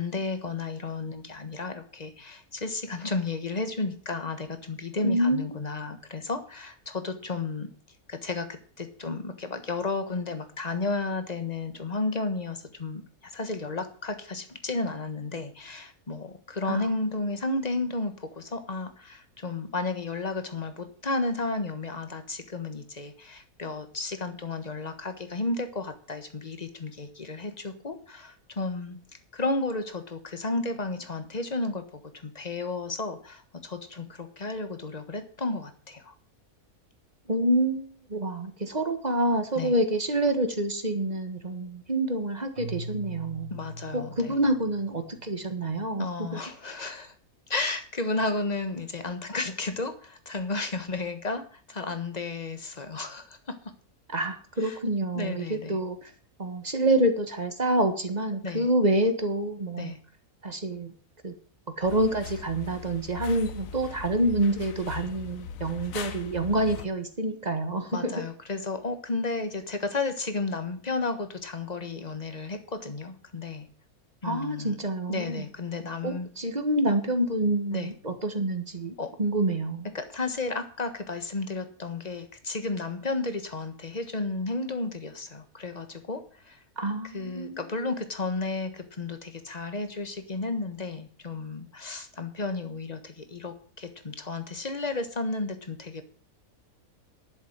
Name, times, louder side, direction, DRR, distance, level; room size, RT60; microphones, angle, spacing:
voice 1, 0.0-7.7 8.1-29.0 29.3-31.8 32.1-36.1 39.5-39.7 43.5-44.4 46.0-47.1 47.5-53.5 54.6-54.8 55.1-55.8 58.4-58.7 59.8-60.0 67.9-73.7 74.2-74.8 75.1-76.3 77.7-77.9 79.0-79.1 79.9-86.6 87.1-96.0, left 3 dB, 30° left, 9 dB, 1.4 m, -33 dB
voice 2, 5.0-5.9 16.7-17.0 37.3-43.5 43.9-46.4 54.1-56.1 56.4-59.9 60.4-60.9 61.2-61.3 61.8-68.2 74.2-75.4 76.0-79.9 86.8-87.6, right 1 dB, 30° right, 7 dB, 1.6 m, -27 dB
Keyboard (musical), 42.6-45.7, right 2 dB, 60° right, 1.2 m, -41 dB
sound 1, 61.8-66.9, left 5 dB, 65° left, 1.3 m, -40 dB
11.5 x 7.4 x 7.4 m, 0.43 s
omnidirectional pair, 1.6 m